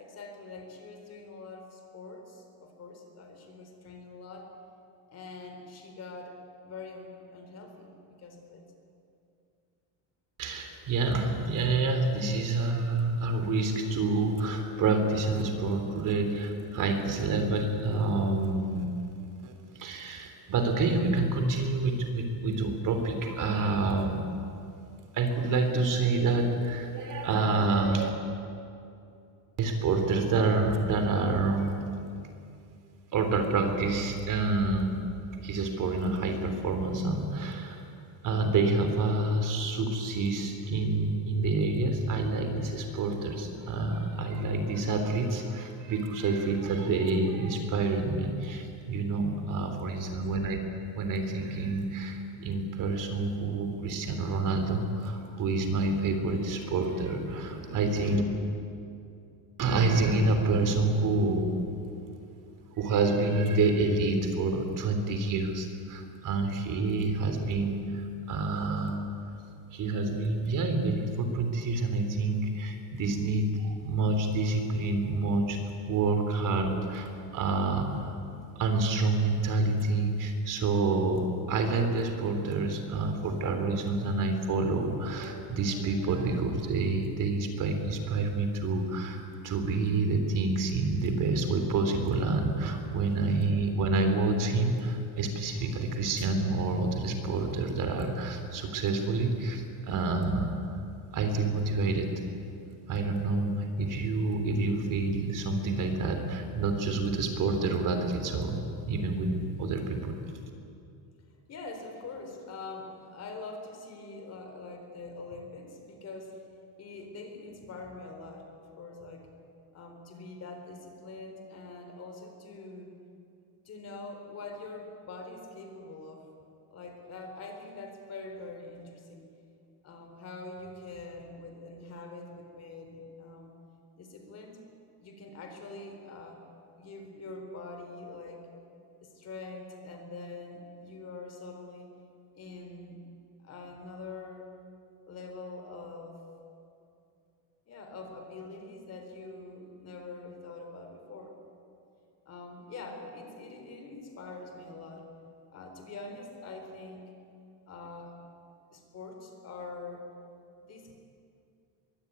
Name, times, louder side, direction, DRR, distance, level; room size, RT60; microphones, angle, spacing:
voice 1, 0.0-4.5 5.1-8.6 27.2-27.3 49.7-50.2 68.5-68.6 93.1-93.2 111.5-116.4 116.8-119.3 119.7-122.9 123.7-126.3 126.7-129.3 129.8-133.5 134.0-134.6 135.0-136.4 136.8-138.4 139.0-141.9 142.3-143.0 143.4-144.5 145.1-146.2 147.7-151.3 152.3-155.1 155.5-157.1 157.7-158.2 158.7-160.0 160.6-160.9, left 3 dB, 35° left, 5 dB, 4.0 m, -44 dB
voice 2, 10.4-18.9 19.4-19.5 19.8-24.2 25.1-28.1 29.6-31.8 33.1-35.0 35.4-37.8 38.2-50.6 51.0-58.2 59.6-61.6 62.7-67.8 68.3-69.2 69.7-78.1 78.5-100.8 101.1-102.1 102.9-108.6 108.9-110.2, right 3 dB, 45° right, 6 dB, 3.4 m, -28 dB
24.0 x 23.0 x 9.5 m, 2.5 s
cardioid pair, 170°, 45 cm